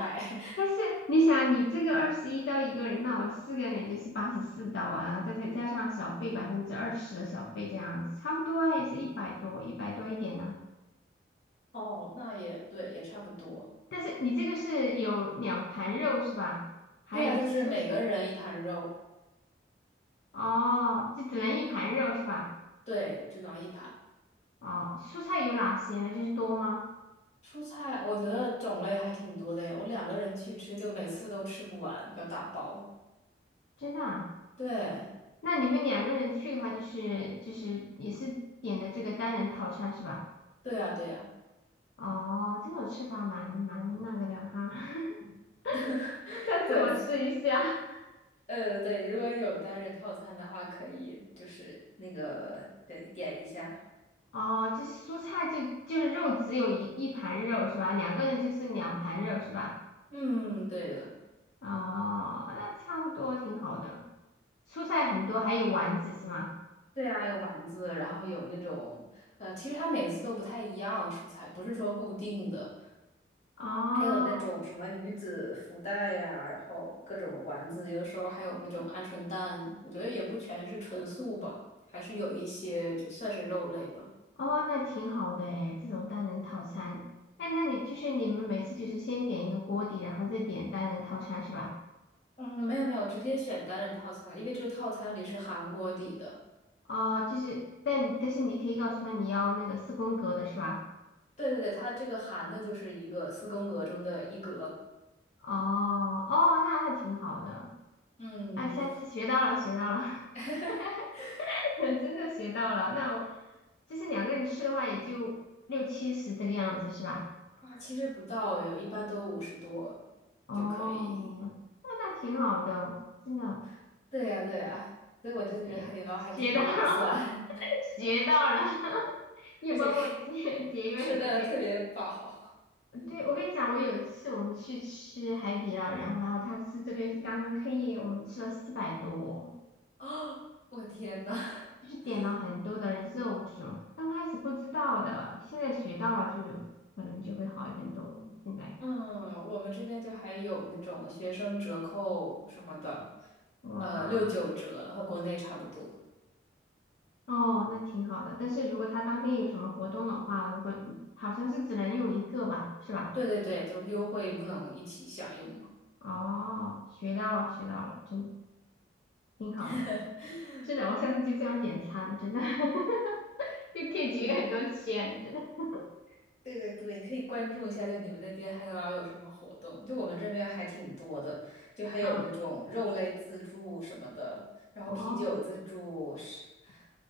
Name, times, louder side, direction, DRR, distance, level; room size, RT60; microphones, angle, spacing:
voice 1, 0.0-0.6 11.7-13.7 17.1-18.9 22.9-23.9 27.4-32.8 34.6-35.1 40.6-41.2 45.7-46.9 48.5-53.8 60.1-61.1 66.9-72.9 73.9-81.6 81.9-84.1 92.4-96.3 101.4-104.7 108.2-108.8 110.3-110.8 111.1-111.6 117.6-120.0 120.5-121.3 123.6-123.8 124.1-124.9 125.2-127.4 129.7-130.1 131.0-132.5 132.9-133.2 140.0-140.4 140.7-141.7 142.0-142.2 148.8-153.0 153.8-155.9 163.1-165.7 169.6-170.7 173.9-174.4 176.4-184.4 184.7-186.8, equal, 40° left, -6 dB, 1.0 m, -36 dB
voice 2, 0.6-10.5 13.9-16.6 17.1-17.8 20.3-22.5 24.6-26.8 33.8-34.3 35.4-40.2 42.0-45.2 45.6-45.9 46.5-48.0 54.3-59.7 61.6-64.0 64.7-66.5 73.6-74.4 84.4-87.0 87.4-91.7 96.9-100.8 105.4-107.7 108.6-110.2 110.6-111.0 111.4-113.3 113.9-115.4 115.7-117.2 120.5-121.5 121.8-123.0 123.3-123.6 125.7-125.8 126.4-127.1 127.6-131.5 132.9-139.5 141.9-146.6 147.0-148.7 153.6-154.3 157.3-163.1 166.0-168.3 169.4-169.7 170.6-173.2 173.7-175.9 182.0-182.2 184.9-185.2, left 2 dB, 65° left, -3 dB, 0.3 m, -32 dB
2.5 x 2.3 x 3.7 m, 1.0 s
head